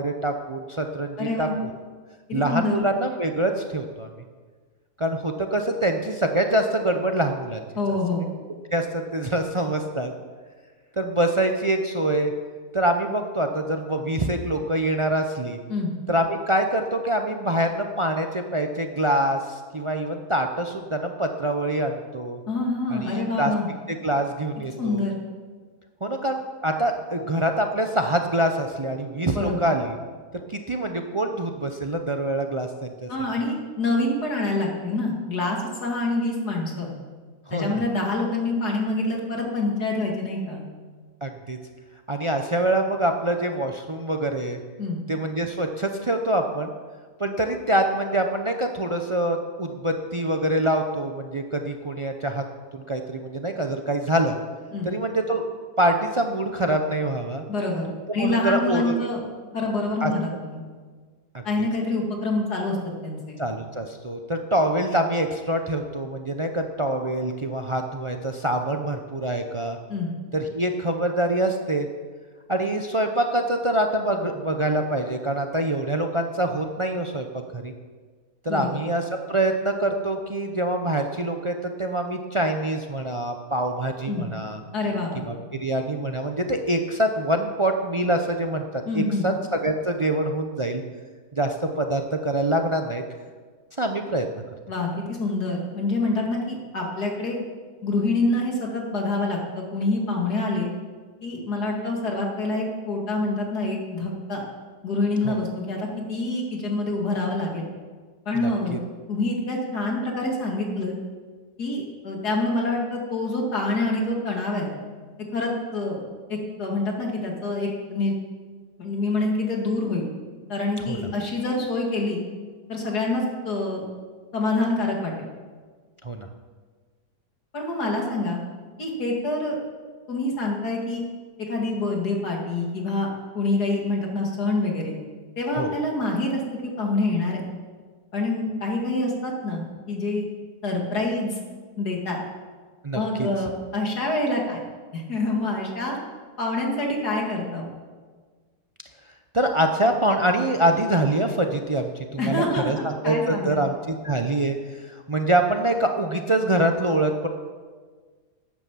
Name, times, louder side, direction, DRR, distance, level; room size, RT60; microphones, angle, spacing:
voice 1, 0.0-1.7 2.3-4.1 5.0-7.6 8.7-10.1 11.0-12.3 12.7-15.6 16.1-22.4 22.9-23.5 23.9-25.0 26.0-30.0 30.5-33.1 37.5-37.8 41.2-41.6 42.1-44.6 45.1-46.7 47.2-52.4 52.7-54.4 54.8-55.4 55.8-57.4 58.2-59.1 60.0-60.1 61.3-61.4 63.4-69.8 70.3-71.9 72.5-77.7 78.4-79.0 79.3-84.6 85.2-88.6 88.9-90.8 91.3-93.0 93.8-94.3 105.2-105.4 108.3-108.8 120.8-121.1 126.0-126.3 135.5-135.7 142.8-143.3 149.3-157.3, right 1 dB, 55° right, 5 dB, 0.3 m, -25 dB
voice 2, 1.2-1.5 2.3-2.8 7.8-8.3 15.7-15.9 22.5-23.7 24.8-25.2 29.3-29.7 33.1-36.9 37.5-40.6 44.8-45.1 54.7-54.9 57.5-59.2 59.5-60.6 61.4-63.4 69.9-70.2 78.5-78.8 84.1-84.3 84.7-85.2 88.9-89.3 94.7-97.4 97.8-100.7 101.2-104.4 104.8-107.6 108.3-108.8 109.1-110.9 111.6-114.7 115.3-116.0 116.3-118.1 118.8-120.1 120.5-122.2 122.7-123.9 124.3-125.3 127.5-128.4 128.8-129.6 130.1-131.0 131.5-134.9 135.4-137.4 138.1-140.3 140.6-141.4 141.8-142.2 142.9-144.6 144.9-146.0 146.4-147.7 152.2-153.6, left 2 dB, 65° left, 0 dB, 2.8 m, -26 dB
12.5 x 8.8 x 7.4 m, 1.5 s
omnidirectional pair, 1.8 m